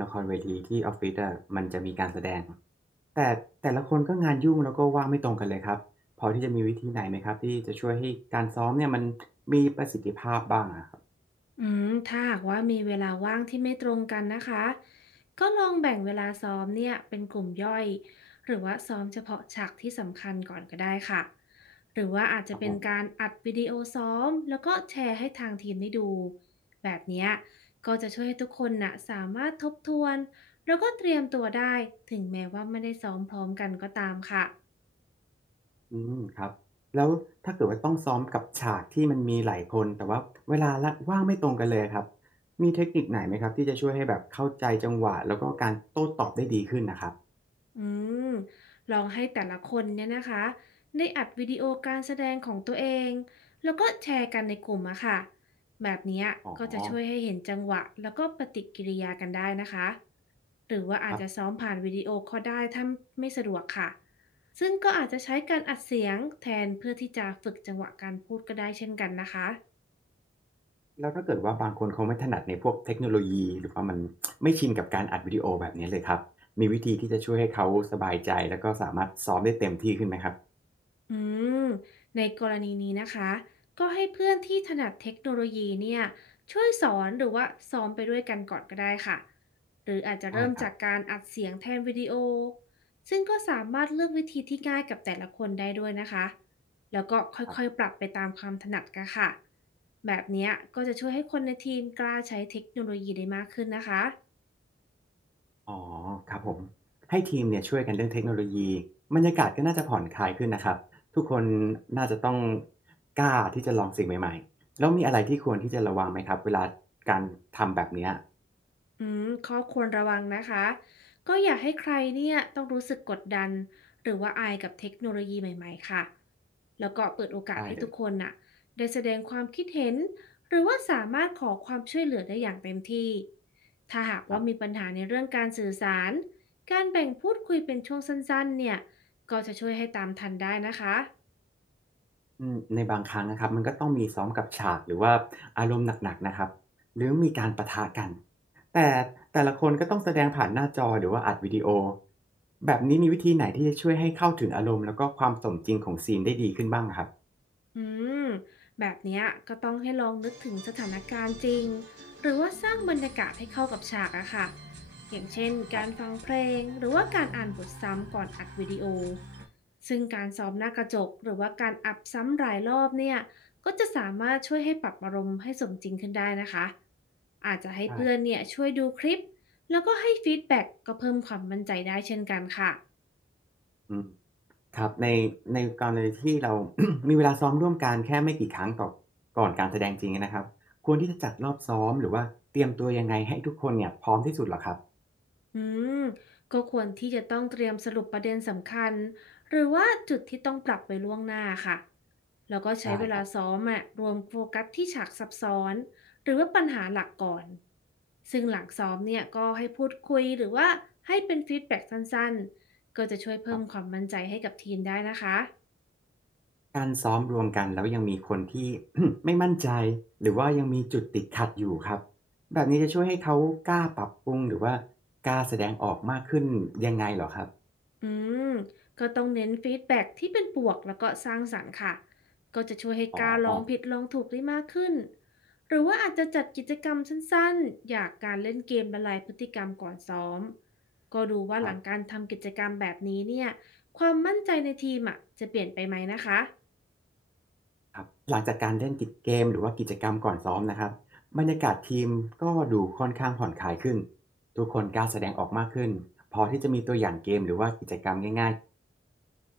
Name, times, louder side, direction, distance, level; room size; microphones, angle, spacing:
voice 1, 0.0-2.5 3.2-5.8 6.2-9.1 9.5-10.9 22.6-22.7 35.9-36.5 36.9-42.0 42.6-47.1 56.4-56.9 71.0-76.2 76.6-80.3 90.3-90.7 105.7-106.7 107.1-108.8 109.1-110.8 111.1-112.6 113.2-114.4 114.8-116.7 117.1-118.2 127.6-127.9 142.4-146.5 147.0-148.1 148.7-151.9 152.6-157.1 165.7-165.8 177.9-178.1 183.9-184.1 184.7-188.9 189.4-190.4 190.8-192.3 192.5-194.8 202.9-203.1 216.7-222.0 222.5-224.8 225.2-227.5 233.1-233.6 241.6-241.7 247.9-250.9 251.3-254.0 254.6-256.0 256.3-258.6, right 1 dB, 10° right, 0.4 m, -27 dB
voice 2, 11.6-14.8 15.4-18.0 18.5-21.3 22.0-26.3 26.8-27.4 27.8-30.3 30.7-34.5 47.8-48.5 48.9-50.6 50.9-53.3 53.6-55.3 55.8-60.0 60.7-63.9 64.6-69.6 81.1-81.9 82.1-83.4 83.8-86.2 86.5-89.2 89.9-92.5 93.1-96.3 96.9-99.4 100.0-104.2 119.0-120.8 121.3-123.7 124.0-126.1 126.8-128.3 128.8-130.1 130.5-133.3 133.9-136.3 136.7-138.8 139.3-141.1 157.7-158.4 158.8-161.9 162.2-164.5 165.1-168.3 168.6-169.2 169.9-173.2 173.7-176.7 177.4-179.2 179.7-182.8 195.5-196.2 196.5-201.8 202.5-205.9 206.3-207.6 208.3-212.5 213.0-215.5 228.0-228.7 229.0-232.0 232.5-235.1 235.7-240.5 241.1-243.6 243.9-246.5, left 5 dB, 55° left, 0.4 m, -30 dB
sound 1, 160.2-169.5, right 1 dB, 65° right, 1.1 m, -45 dB
4.3 x 2.0 x 4.2 m
head